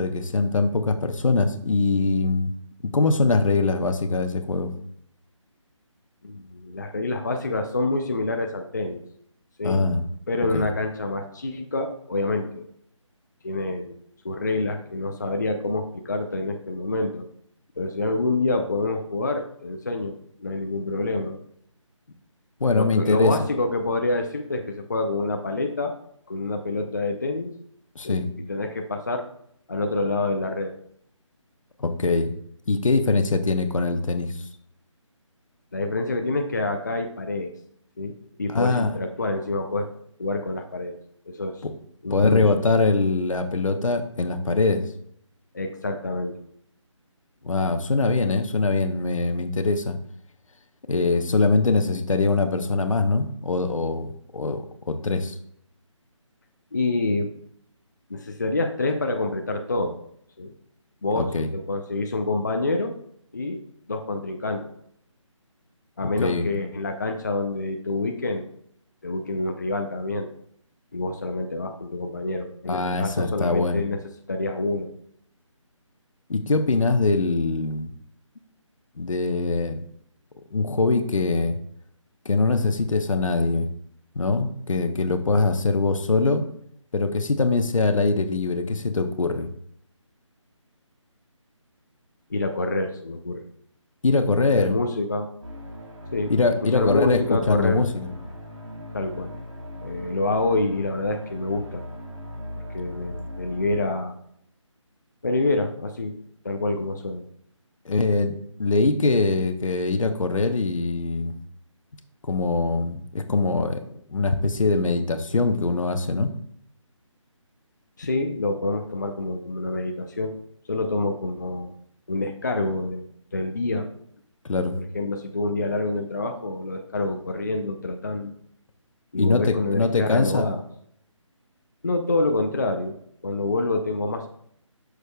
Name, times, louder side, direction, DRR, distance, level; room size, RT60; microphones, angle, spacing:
voice 1, 0.0-2.5 2.8-4.7 9.6-10.0 10.5-10.7 22.6-23.4 27.9-28.3 31.8-32.3 32.7-34.4 38.5-38.9 41.6-41.7 42.1-44.8 47.4-50.0 50.9-54.1 54.3-55.4 61.2-61.5 66.0-66.5 72.7-73.8 76.3-77.9 79.0-79.8 80.5-81.6 82.2-83.7 84.2-86.5 86.9-89.5 94.0-94.8 96.3-98.1 107.8-111.4 112.3-113.8 114.1-116.3 124.5-124.7 129.1-130.5, left 3 dB, 80° left, 8 dB, 0.9 m, -22 dB
voice 2, 6.2-9.0 9.6-9.8 10.3-12.6 13.4-14.0 14.2-17.2 17.8-21.4 22.7-26.0 26.3-27.5 28.0-28.2 28.5-29.2 29.7-30.7 35.7-37.5 38.0-39.9 40.2-41.0 41.3-41.6 42.0-42.5 45.5-46.4 56.7-57.3 58.1-60.0 60.4-60.5 61.0-63.0 63.3-63.6 63.9-64.7 66.0-68.5 69.0-70.3 70.9-74.0 74.3-74.9 92.3-93.4 94.5-95.3 96.1-96.3 96.7-97.8 98.9-99.3 99.8-101.8 102.7-104.1 105.2-106.2 106.4-107.2 118.0-120.4 120.7-121.7 122.1-123.0 123.3-123.9 124.9-128.3 129.1-130.6 131.8-133.0 133.2-134.3, left 2 dB, 35° left, 4 dB, 0.4 m, -27 dB
sound 1, 95.4-103.8, left 1 dB, 75° right, 2.3 m, -38 dB
8.1 x 6.4 x 2.2 m, 0.69 s
figure-of-eight pair, 175°, 17 cm